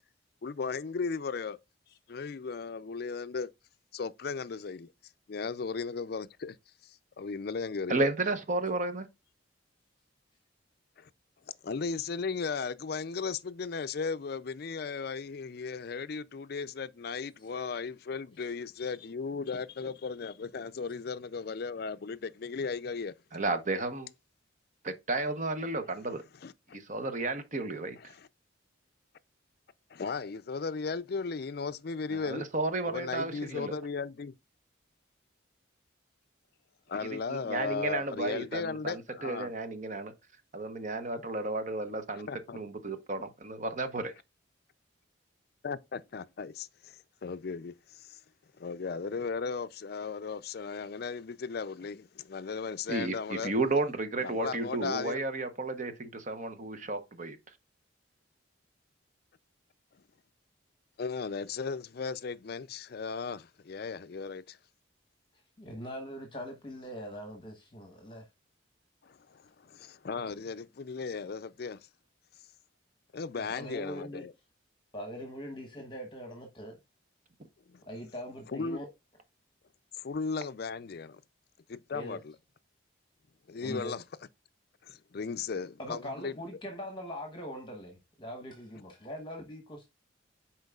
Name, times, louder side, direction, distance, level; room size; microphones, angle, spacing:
voice 1, 0.4-1.6 2.1-3.5 3.9-4.9 5.3-6.6 6.8-8.0 11.0-11.1 11.6-23.1 26.4-26.5 28.0-28.3 29.9-32.5 32.8-34.3 36.9-39.5 42.1-42.6 45.6-48.2 48.6-53.6 54.2-55.2 61.0-64.6 69.0-71.8 73.1-74.3 77.7-77.8 78.5-78.8 80.0-81.2 81.7-82.2 83.5-84.0 84.8-86.3, left 5 dB, 50° left, 0.4 m, -36 dB
voice 2, 7.9-9.1 23.3-24.1 24.8-26.2 26.7-28.0 32.1-33.7 37.0-40.1 40.5-42.3 42.5-44.1 52.9-57.4, right 2 dB, 40° right, 0.9 m, -33 dB
voice 3, 65.6-68.3 73.3-74.2 74.9-76.8 77.9-78.9 81.9-82.2 83.6-83.9 85.8-89.9, equal, 25° left, 1.1 m, -42 dB
10.5 x 4.4 x 2.4 m
head